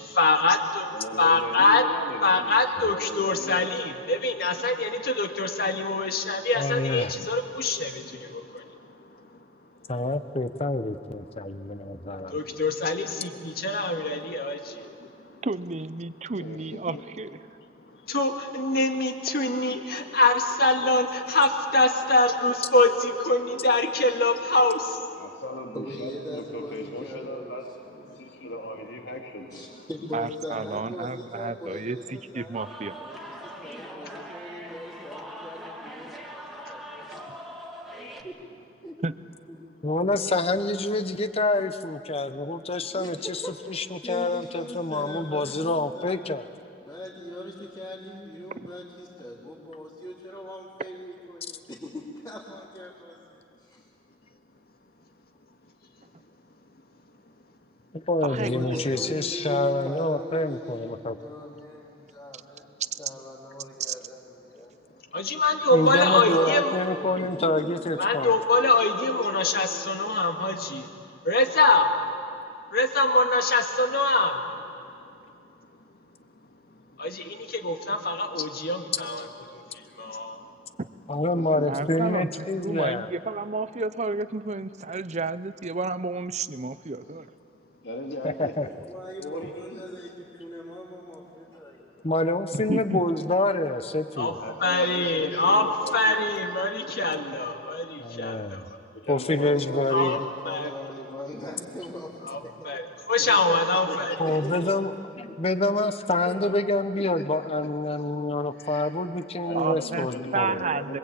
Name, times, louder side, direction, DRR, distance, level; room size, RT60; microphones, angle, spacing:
voice 1, 0.0-1.8 2.2-8.6 12.3-14.9 18.1-25.0 28.4-28.5 65.1-66.8 68.0-70.9 71.2-71.9 72.7-74.4 77.0-79.3 79.5-79.6 80.0-80.4 94.2-94.3 94.6-95.7 95.9-98.6 99.9-100.2 100.5-100.7 102.3-102.4 102.6-104.1, left 2 dB, 55° left, 5 dB, 2.0 m, -24 dB
voice 2, 0.9-3.8 16.4-17.0 25.2-29.7 81.3-81.9 87.8-88.5 89.2-89.8 94.4-96.5 96.8-97.2 99.0-100.3 103.2-104.6 106.2-106.4 106.9-107.0 108.6-108.9 109.4-111.0, left 1 dB, 75° left, 3 dB, 2.4 m, -37 dB
voice 3, 6.5-7.1 9.9-12.4 39.8-43.4 43.7-46.5 57.9-61.1 65.7-68.4 81.1-83.1 88.2-88.7 92.0-94.4 98.0-98.6 99.1-100.2 104.2-104.9 105.2-110.6, left 2 dB, 35° left, 11 dB, 1.0 m, -27 dB
voice 4, 15.4-17.4 30.1-33.0 39.0-39.1 48.6-48.7 58.2-59.3 62.9-63.0 63.8-63.9 80.8-80.9 81.7-87.3 92.5-93.0 109.5-110.1 110.3-111.0, right 3 dB, 40° right, 14 dB, 0.7 m, -31 dB
voice 5, 25.7-27.5 27.9-28.0 29.5-32.6 33.0-37.7 38.2-38.4 38.8-39.0 39.5-39.6 42.9-46.4 46.8-53.8 58.3-62.7 63.0-64.7 65.7-68.0 68.6-70.3 88.9-91.9 99.2-102.7 103.9-104.8 105.3-105.4, left 1 dB, 20° left, -8 dB, 3.2 m, -40 dB
sound 1, 32.5-38.2, equal, ahead, 2.4 m, -41 dB
26.0 x 23.5 x 8.8 m, 2.5 s
head